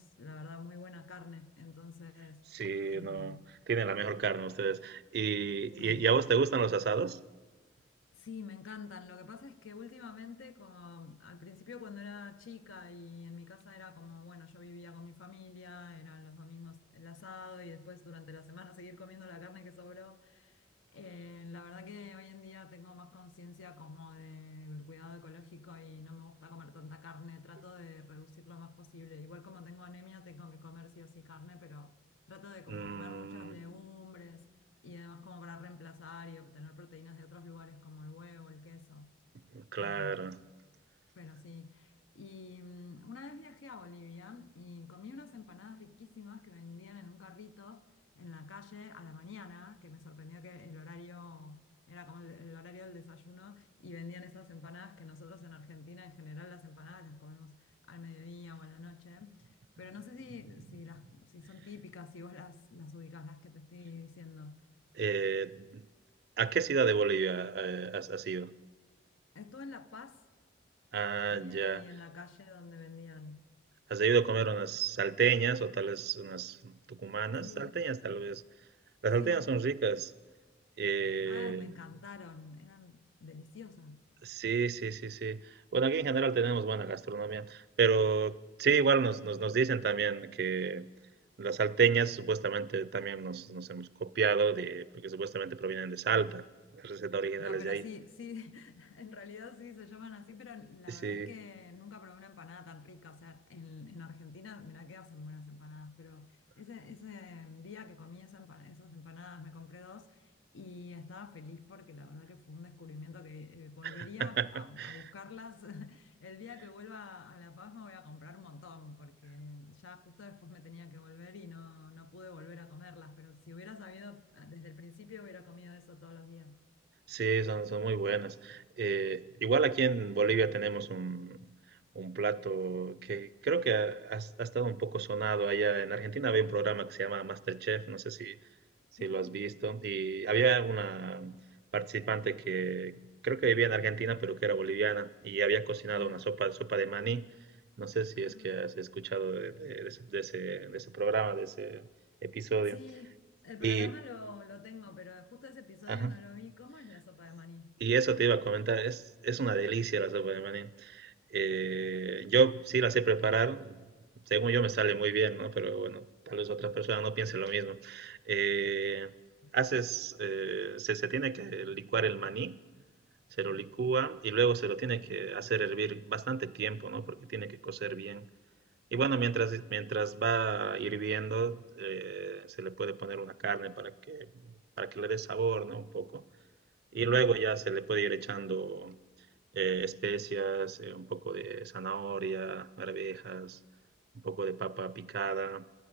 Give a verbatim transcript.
la verdad, muy buena carne. Entonces, Sí, no, tienen la mejor carne ustedes. ¿Y, y, y a vos te gustan los asados? sí, me encantan. Lo que pasa es que últimamente, como al principio cuando era chica y en mi casa era como, bueno, yo vivía con mi familia, eran los domingos el asado y después durante la semana seguir comiendo la carne que sobró. Eh, la verdad que hoy en día tengo más conciencia como del cuidado ecológico y no me gusta comer tanta carne, trato de reducir lo más posible. Igual como tengo anemia tengo que comer sí o sí carne, pero trato de como comer muchas Mm, legumbres y demás como para reemplazar y obtener proteínas de otros lugares como el huevo, el queso. Eh, claro. pero sí. Y mm, una vez viajé a Bolivia y comí unas empanadas riquísimas que vendían en un carrito en la calle a la mañana, que me sorprendió que el horario era como el, el horario del desayuno y vendían esas empanadas que nosotros en Argentina en general las empanadas las comemos al mediodía o a la noche. Pero no sé si, si, las, si son típicas, si vos las, las ubicás, las que te estoy diciendo. Eh, ¿a qué ciudad de Bolivia eh, has, has ido? Estuve en La Paz Ah, y ya. ahí en la calle donde vendían. ¿Has debido comer unas salteñas o tal vez unas tucumanas? Sí, Salteñas tal vez. Las salteñas son sí. ricas. Ah, me Eh, encantaron, eran deliciosas. sí, sí, sí, sí. Bueno, aquí en general tenemos buena gastronomía, pero sí, igual nos, nos, nos dicen también que las salteñas supuestamente también nos, nos hemos copiado de, porque supuestamente provienen de Salta. La receta original No, es de pero ahí. sí, sí, en realidad sí se llaman así, pero la verdad es Sí. que nunca probé una empanada tan rica. O sea, en, en Argentina, mirá que hacen buenas empanadas, pero ese, ese día que comí esa empana- esas empanadas me compré dos y estaba feliz porque la verdad que fue un descubrimiento que eh, volvería a, a buscarlas. El día que vuelva a La Paz me voy a comprar un montón porque ya justo después me tenía que volver y no, no pude volver a comerlas, pero si hubiera sabido desde el principio hubiera comido eso todos los días. Sí, son, son muy buenas. Eh, igual aquí en Bolivia tenemos un, un plato que creo que ha, ha- ha estado un poco sonado allá. En Argentina había un programa que se llama MasterChef, no sé si, si lo has visto. Y había una participante que creo que vivía en Argentina, pero que era boliviana y había cocinado una sopa, sopa de maní. No sé si es que has escuchado de, de- de ese, de ese de ese programa, de ese episodio. Sí, el programa Y, lo, lo tengo, pero justo ese episodio ajá. no lo vi. ¿Cómo es la sopa de maní? Y eso te iba a comentar, es, es una delicia la sopa de maní. Eh, yo sí la sé preparar, según yo me sale muy bien, ¿no? Pero bueno, tal vez otra persona no piense lo mismo. Eh, haces, eh, se, se tiene que licuar el maní, se lo licúa y luego se lo tiene que hacer hervir bastante tiempo, ¿no? Porque tiene que cocer bien. Y bueno, mientras, mientras va hirviendo, eh, se le puede poner una carne para que, para que le dé sabor, ¿no? Un poco. Y luego ya se le puede ir echando eh, especias, eh, un poco de zanahoria, arvejas, un poco de papa picada.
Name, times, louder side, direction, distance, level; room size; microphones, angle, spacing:
voice 1, 0.0-2.4 2.9-3.4 5.8-6.1 8.1-20.6 20.9-32.0 32.3-34.5 34.8-39.2 39.8-40.3 41.2-47.9 48.2-59.4 59.8-64.7 69.3-70.2 71.3-73.5 77.4-77.9 79.2-79.5 81.3-84.1 97.4-126.6 139.0-139.4 145.9-146.3 148.2-148.6 152.7-153.1 153.4-157.7 169.4-169.5 173.4-173.7 178.9-179.2 186.9-187.3, left 4 dB, 90° left, 0.6 m, -48 dB
voice 2, 2.5-3.4 3.7-7.2 32.7-33.6 39.5-40.4 65.0-65.8 66.4-68.5 70.9-71.8 73.9-78.4 79.0-80.1 80.8-81.7 84.2-90.9 91.4-96.4 96.7-97.8 100.9-101.3 113.8-114.5 114.8-115.0 127.1-131.4 132.0-138.4 139.0-141.4 141.7-147.3 147.8-151.8 152.2-152.8 153.6-153.9 155.9-156.1 157.8-163.8 164.3-169.1 169.5-172.6 173.4-178.3 178.9-184.3 184.8-186.2 186.9-189.0 189.5-193.6 194.2-195.7, right 5 dB, 55° right, 0.4 m, -31 dB
14.5 x 10.5 x 8.7 m
head